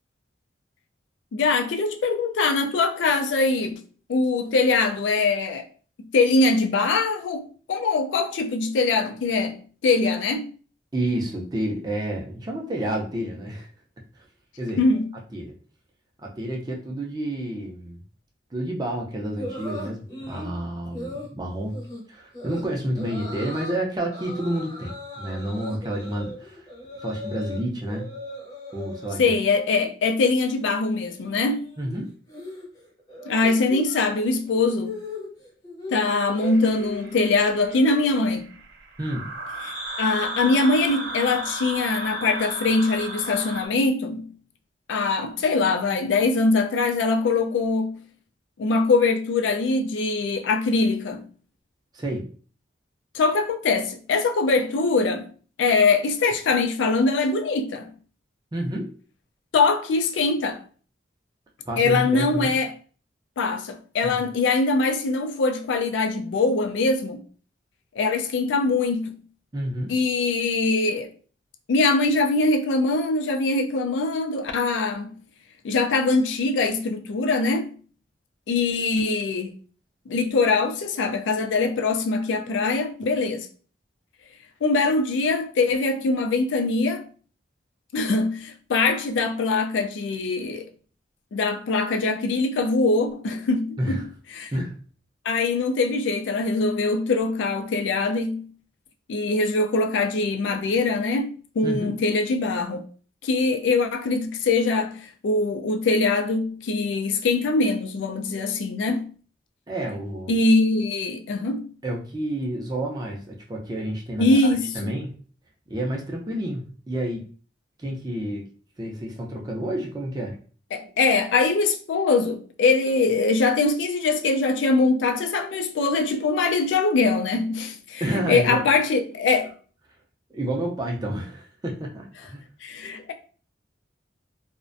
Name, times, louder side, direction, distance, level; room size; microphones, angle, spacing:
voice 1, 1.3-3.8 4.1-5.6 6.0-10.5 14.8-15.1 29.2-31.7 33.3-35.0 35.9-38.5 40.0-44.3 44.9-48.0 48.6-51.2 53.1-55.3 55.6-57.9 59.5-60.6 61.8-62.7 63.4-67.2 68.0-69.2 69.9-71.1 71.7-75.2 75.6-77.7 78.5-79.5 80.1-83.5 84.6-87.1 87.9-90.7 91.3-94.0 94.4-94.5 95.3-98.5 99.1-102.8 103.2-109.1 110.3-111.7 114.2-114.9 120.7-128.0 128.3-129.5 132.6-133.1, left 3 dB, 85° left, 0.4 m, -22 dB
voice 2, 10.9-13.7 14.1-14.3 14.6-14.8 15.3-15.5 16.2-18.0 18.5-21.8 22.1-26.7 27.0-28.1 28.7-29.4 31.8-32.1 39.0-39.3 51.9-52.3 58.5-58.9 61.6-62.6 64.0-64.2 69.5-69.9 93.8-94.1 94.5-94.8 101.6-102.0 109.7-110.4 111.8-115.2 115.7-117.2 117.8-118.5 118.8-120.4 128.0-128.6 130.3-132.4, right 1 dB, 20° right, 0.4 m, -29 dB
sound 1, 19.4-20.5 20.9-21.3 21.7-22.0 22.3-22.6 23.0-23.8 24.1-27.6 27.9-29.2 29.5-29.9 30.2-38.3, left 1 dB, 20° left, 0.6 m, -38 dB
sound 2, 36.4-43.7, right 2 dB, 70° right, 0.6 m, -35 dB
2.4 x 2.1 x 2.4 m
head